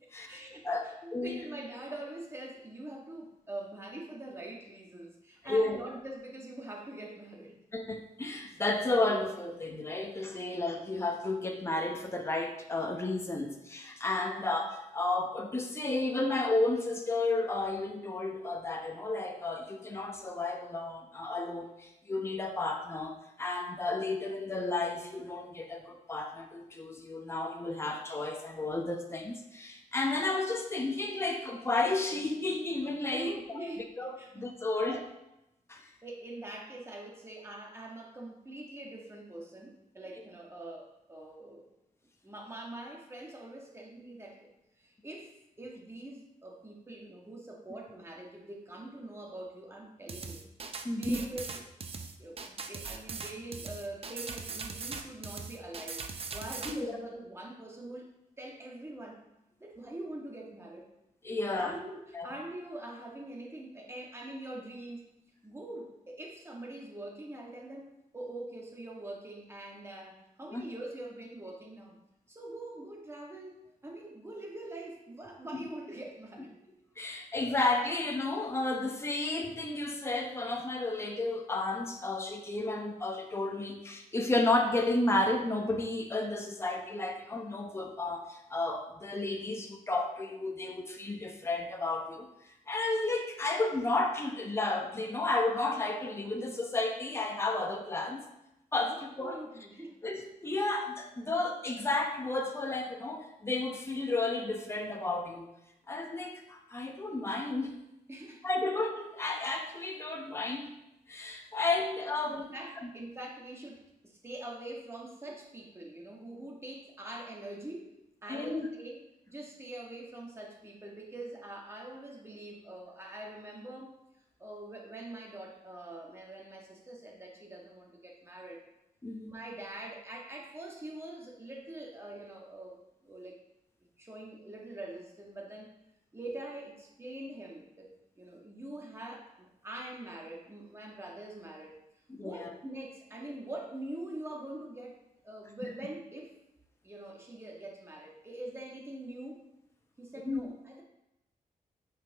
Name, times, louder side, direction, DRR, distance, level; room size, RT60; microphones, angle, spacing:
voice 1, 0.0-7.6 10.0-10.1 10.3-10.5 33.1-33.9 34.2-34.5 34.9-35.0 36.0-41.7 42.2-45.3 45.6-50.4 50.9-51.6 52.2-58.1 58.4-59.2 59.6-60.9 61.3-65.1 65.4-72.0 72.3-73.6 73.8-76.5 98.8-100.0 108.1-108.4 112.3-117.9 118.2-124.0 124.4-128.6 129.2-133.4 134.0-135.7 136.1-141.8 142.2-145.0 145.2-146.3 146.8-149.5 150.0-150.8, right 1 dB, 20° right, -1 dB, 1.6 m, -44 dB
voice 2, 0.6-1.4 5.4-5.8 7.7-33.3 34.0-35.0 35.7-35.9 50.8-51.2 56.6-57.0 61.2-61.8 62.1-62.3 70.5-70.6 75.5-75.6 77.0-92.3 92.7-98.2 98.7-99.4 100.0-105.5 105.9-107.8 108.4-110.7 111.1-112.4 112.8-112.9 118.3-118.7 129.0-129.3 142.1-142.5 150.3-150.4, left 2 dB, 20° left, 3 dB, 0.9 m, -32 dB
sound 1, 50.1-56.7, right 4 dB, 45° right, 0.7 m, -40 dB
8.8 x 5.3 x 3.5 m, 0.87 s
wide cardioid pair, 110°, 14 cm